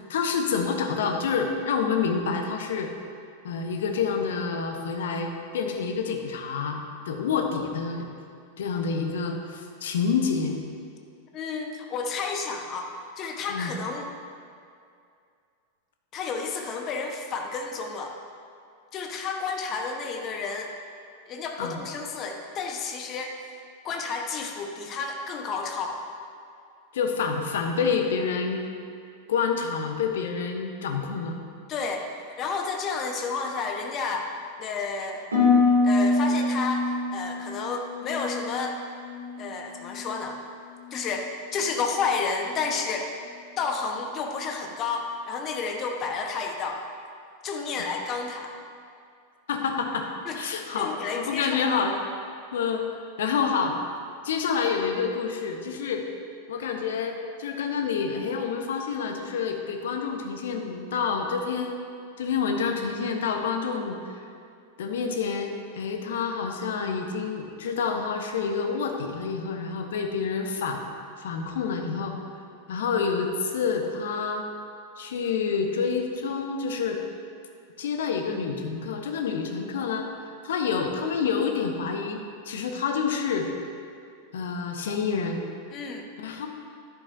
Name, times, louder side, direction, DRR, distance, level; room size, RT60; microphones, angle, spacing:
voice 1, 0.1-2.9 3.4-6.8 7.1-8.1 8.6-10.6 13.5-13.7 21.6-21.8 26.9-28.6 29.3-31.3 49.5-50.1 50.3-52.0 52.5-53.8 54.2-56.0 56.5-61.7 62.2-64.2 64.8-70.8 71.2-72.2 72.7-74.5 75.0-77.0 77.8-80.1 80.4-83.5 84.3-85.4 86.2-86.5, left 5 dB, 60° left, 4 dB, 1.1 m, -28 dB
voice 2, 11.3-12.9 13.2-14.1 16.1-18.2 18.9-20.7 21.3-23.3 23.8-26.0 31.7-32.1 32.4-34.3 34.6-35.2 35.8-36.9 37.1-38.8 39.4-40.4 40.9-43.1 43.6-46.8 47.4-48.5 50.2-51.6 85.7-86.1, left 4 dB, 35° left, 3 dB, 1.2 m, -31 dB
Harp, 35.3-39.4 39.7-40.3 40.8-41.1, left 3 dB, 80° right, 2.6 m, -25 dB
12.5 x 10.5 x 2.7 m, 2.4 s
figure-of-eight pair, 90°, 0 cm